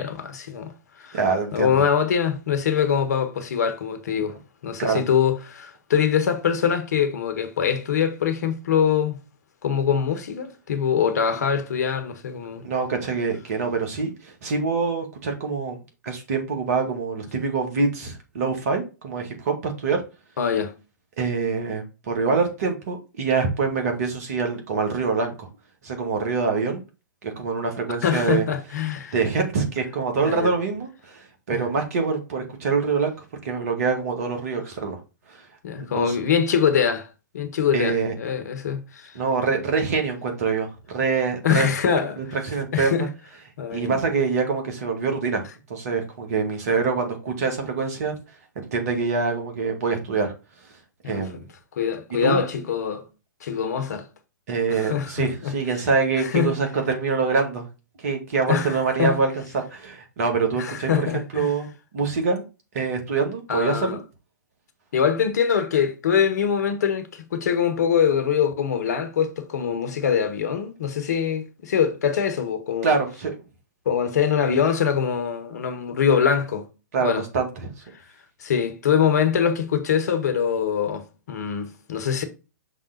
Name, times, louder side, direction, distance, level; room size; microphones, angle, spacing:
voice 1, 0.0-1.2 1.5-4.4 4.6-9.2 9.6-12.7 20.4-20.7 28.0-29.1 30.2-30.5 31.5-31.7 35.6-37.1 37.3-39.2 41.4-42.2 42.7-43.1 43.6-44.1 51.0-51.4 51.8-53.0 53.4-54.1 54.7-55.5 56.2-56.5 58.5-59.1 60.6-61.5 63.5-64.0 64.9-73.0 73.8-76.7 77.0-77.3 78.4-82.2, left 7 dB, 60° left, 1.3 m, -23 dB
voice 2, 1.1-1.8 4.8-5.0 12.6-15.8 16.0-20.0 21.2-25.5 25.8-26.8 27.2-28.5 29.1-33.1 33.4-35.0 35.3-35.4 36.0-36.2 37.7-38.1 39.1-41.7 42.2-43.1 43.7-45.4 45.7-48.2 48.6-50.3 51.1-51.5 52.1-52.4 54.5-57.7 58.0-61.1 61.3-61.7 61.9-62.4 62.7-64.0 72.8-73.4 76.9-77.7, right 4 dB, 55° right, 2.0 m, -25 dB
6.0 x 3.8 x 4.2 m
figure-of-eight pair, 120°, 10 cm